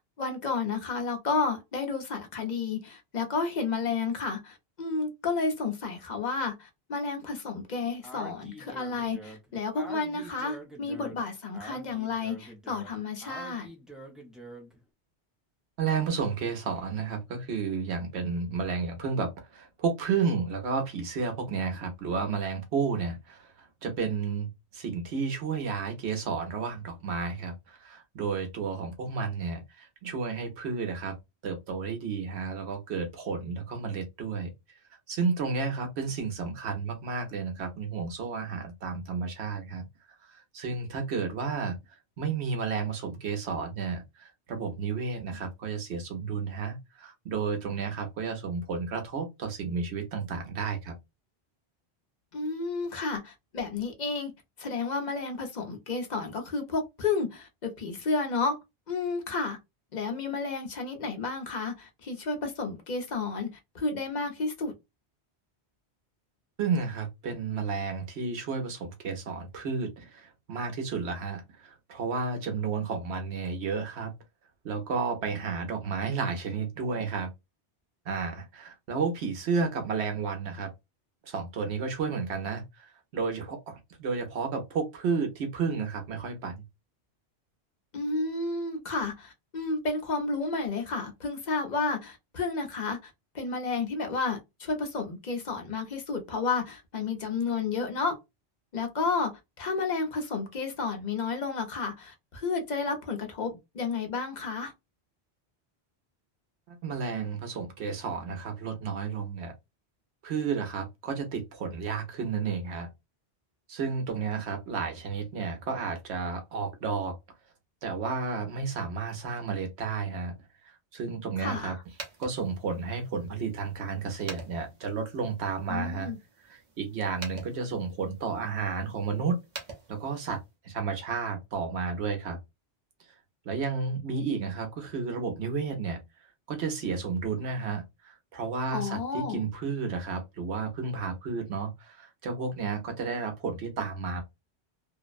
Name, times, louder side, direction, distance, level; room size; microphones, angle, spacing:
voice 1, 0.0-13.7 52.3-54.3 54.6-58.6 58.9-59.6 59.9-63.5 63.7-64.7 87.9-98.2 98.7-104.7 121.4-121.8 125.7-126.2 138.7-139.4, left 4 dB, 45° left, 0.8 m, -31 dB
Speech, 8.0-14.8, right 1 dB, ahead, 0.4 m, -46 dB
voice 2, 15.8-31.2 31.4-34.5 35.1-39.8 40.3-41.8 42.2-50.9 66.6-74.1 74.6-77.3 78.1-80.7 81.2-82.9 83.1-86.6 106.7-109.5 110.2-112.9 113.7-117.2 117.8-120.3 120.6-121.8 122.2-126.1 126.4-129.4 129.9-132.4 133.4-136.0 136.5-144.2, right 5 dB, 75° right, 1.0 m, -32 dB
sound 1, 121.8-130.6, right 4 dB, 45° right, 0.7 m, -48 dB
2.6 x 2.1 x 2.4 m
omnidirectional pair, 1.1 m